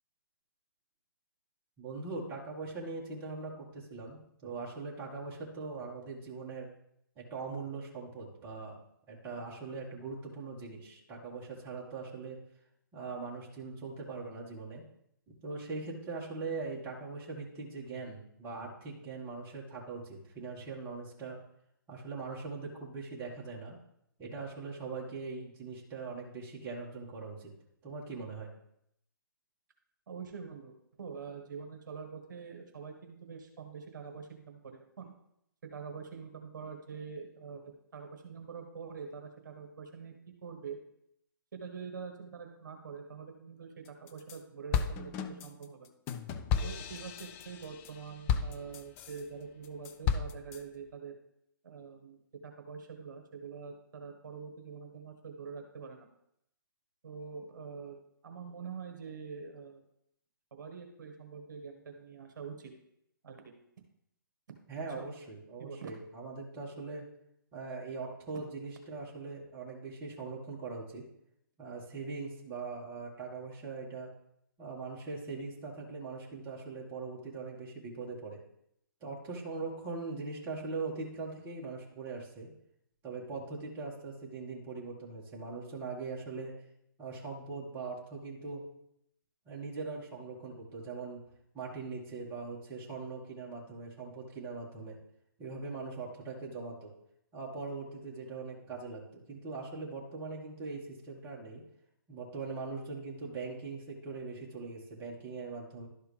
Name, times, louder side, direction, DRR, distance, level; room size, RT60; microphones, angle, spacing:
voice 1, 1.8-6.7 7.2-8.8 9.1-12.4 12.9-14.8 15.4-21.4 21.9-23.8 24.2-27.5 27.8-28.5 64.7-67.1 67.5-71.1 71.6-74.1 74.6-78.4 79.0-82.5 83.0-86.5 87.0-88.6 89.5-91.2 91.5-95.0 95.4-96.9 97.3-101.6 102.1-105.9, right 4 dB, 20° right, -3 dB, 1.8 m, -41 dB
voice 2, 30.1-35.1 35.7-37.6 37.9-40.1 40.4-40.8 41.5-45.9 46.6-51.1 51.6-52.2 52.4-56.1 57.0-57.9 58.2-59.8 60.5-62.7 63.2-63.5 65.0-65.1 65.6-65.9, right 6 dB, 60° right, 4 dB, 1.4 m, -45 dB
sound 1, 43.9-44.4 44.7-49.2 49.6-50.6, left 7 dB, 15° left, 0.4 m, -34 dB
12.0 x 4.7 x 3.4 m, 0.76 s
hypercardioid pair, 145°, 12 cm